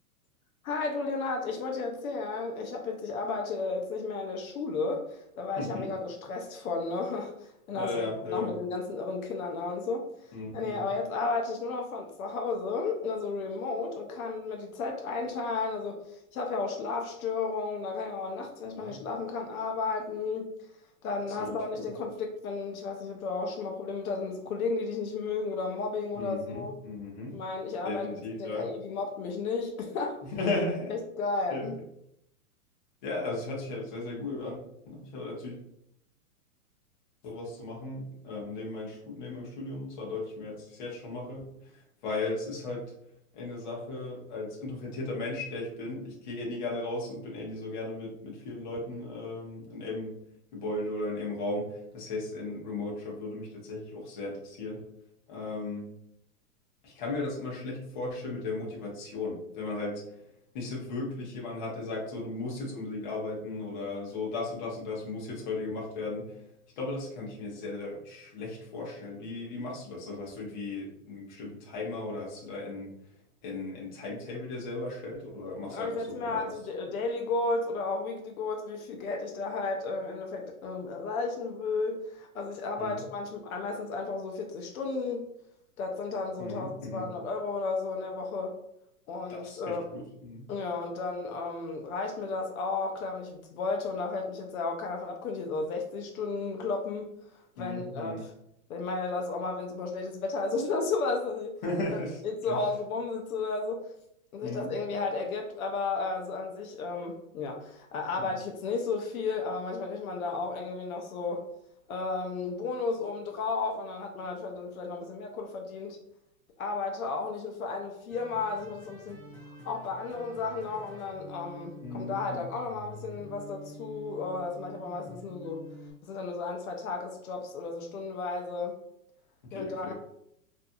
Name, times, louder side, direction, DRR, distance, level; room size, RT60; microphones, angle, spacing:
voice 1, 0.6-20.5 21.0-26.7 27.3-30.2 30.9-31.8 75.7-85.3 85.8-88.5 89.1-89.9 90.5-98.3 98.7-101.6 102.2-103.9 104.3-111.4 111.9-116.0 116.6-125.6 126.0-128.8 129.5-129.9, left 4 dB, 70° left, 3 dB, 0.6 m, -33 dB
voice 2, 5.6-5.9 7.7-8.6 10.3-10.9 18.6-19.0 21.3-21.9 26.1-27.4 27.8-28.7 30.2-30.9 31.5-31.7 33.0-34.6 34.8-35.6 37.2-42.9 43.3-50.2 50.5-54.8 55.3-55.9 56.8-60.2 60.5-66.4 66.8-72.9 73.4-76.4 82.8-83.0 86.4-87.1 89.3-90.5 97.6-98.2 101.6-102.2 102.5-102.6 104.4-104.7 108.2-108.4 121.8-122.4 129.5-129.9, left 2 dB, 30° left, -3 dB, 0.7 m, -36 dB
sound 1, 118.1-125.9, left 1 dB, 10° right, 0.9 m, -47 dB
2.6 x 2.3 x 2.6 m, 0.76 s
supercardioid pair, 170°, 44 cm